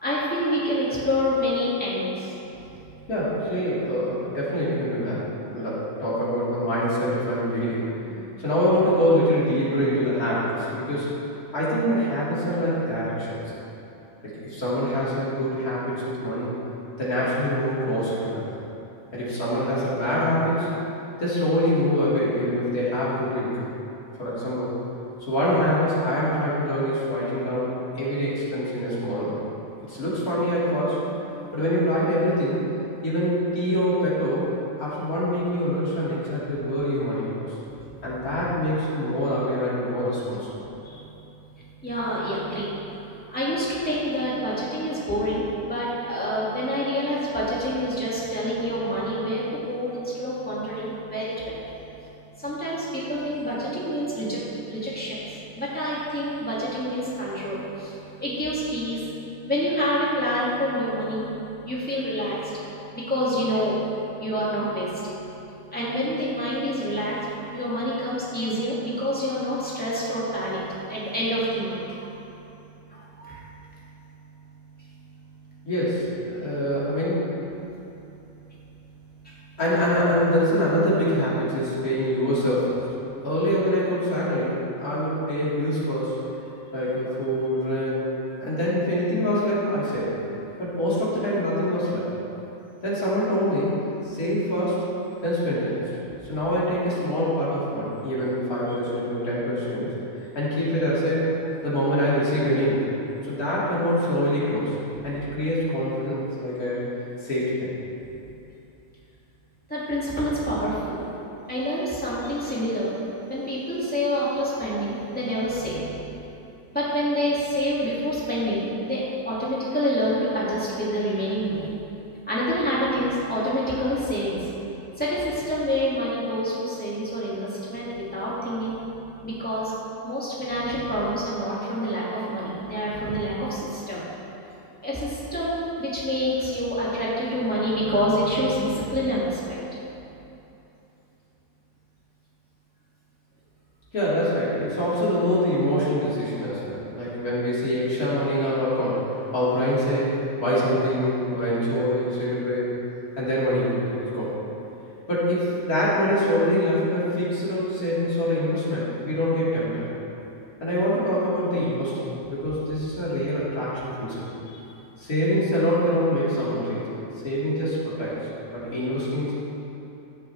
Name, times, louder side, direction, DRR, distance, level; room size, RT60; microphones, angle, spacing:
voice 1, 0.0-2.3 8.1-8.2 31.3-31.6 37.7-38.0 40.8-41.1 41.8-42.7 43.3-51.6 52.4-54.4 54.7-55.3 55.5-59.0 59.5-61.3 61.6-62.6 62.9-63.8 64.2-65.1 65.7-67.2 67.5-70.6 70.9-72.0 72.9-73.4 79.2-79.3 96.2-96.3 105.0-105.1 109.7-111.0 111.5-112.9 113.3-116.0 116.7-121.7 122.3-124.5 125.0-128.8 129.2-129.7 130.0-134.0 134.8-139.4 163.8-163.9 164.5-164.6, equal, 5° left, -8 dB, 2.5 m, -27 dB
voice 2, 3.1-7.8 8.4-11.1 11.5-13.4 14.2-16.5 17.0-18.5 19.1-20.7 21.2-23.6 24.2-24.7 25.3-29.4 29.9-31.0 31.5-32.6 33.0-34.5 34.8-37.3 38.0-40.5 75.6-77.3 79.6-82.8 83.2-86.2 86.7-88.1 88.4-90.2 90.6-92.1 92.8-93.8 94.0-94.9 95.2-95.8 96.3-99.9 100.3-101.2 101.6-102.9 103.2-104.7 105.0-106.8 107.2-107.7 143.9-152.7 153.2-154.4 155.1-159.9 160.6-164.2 165.0-166.9 167.2-168.1 168.5-169.3, equal, 90° left, -9 dB, 3.3 m, -25 dB
15.0 x 7.5 x 3.5 m, 2.9 s
omnidirectional pair, 1.5 m